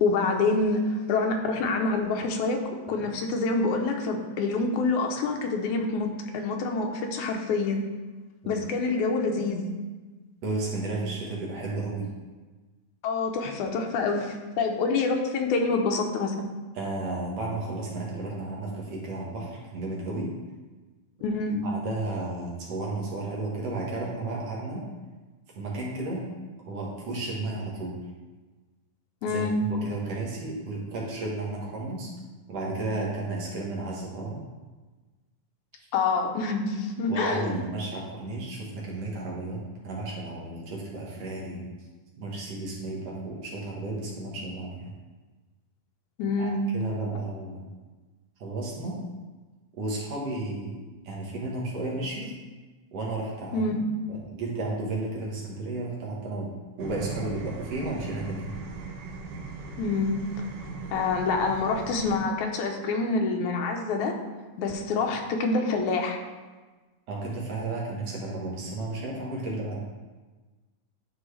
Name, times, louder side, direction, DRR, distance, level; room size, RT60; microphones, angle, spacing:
voice 1, 0.0-6.1 6.3-7.8 8.5-9.7 13.0-16.4 21.2-21.6 29.2-29.6 35.9-37.6 46.2-46.7 53.5-53.8 59.8-60.2 60.9-64.1 64.6-66.2, left 3 dB, 80° left, 3 dB, 2.2 m, -26 dB
voice 2, 10.4-12.1 16.7-20.3 21.5-24.8 25.5-26.2 26.7-28.0 29.3-32.1 32.5-34.4 37.1-41.7 42.2-44.9 46.4-47.6 48.4-49.0 49.8-50.8 51.0-52.3 52.9-53.6 54.1-58.5 67.1-69.8, right 2 dB, 60° right, -4 dB, 2.3 m, -33 dB
sound 1, 56.8-62.2, right 4 dB, 80° right, 2.3 m, -38 dB
11.5 x 4.5 x 3.3 m, 1.3 s
omnidirectional pair, 3.6 m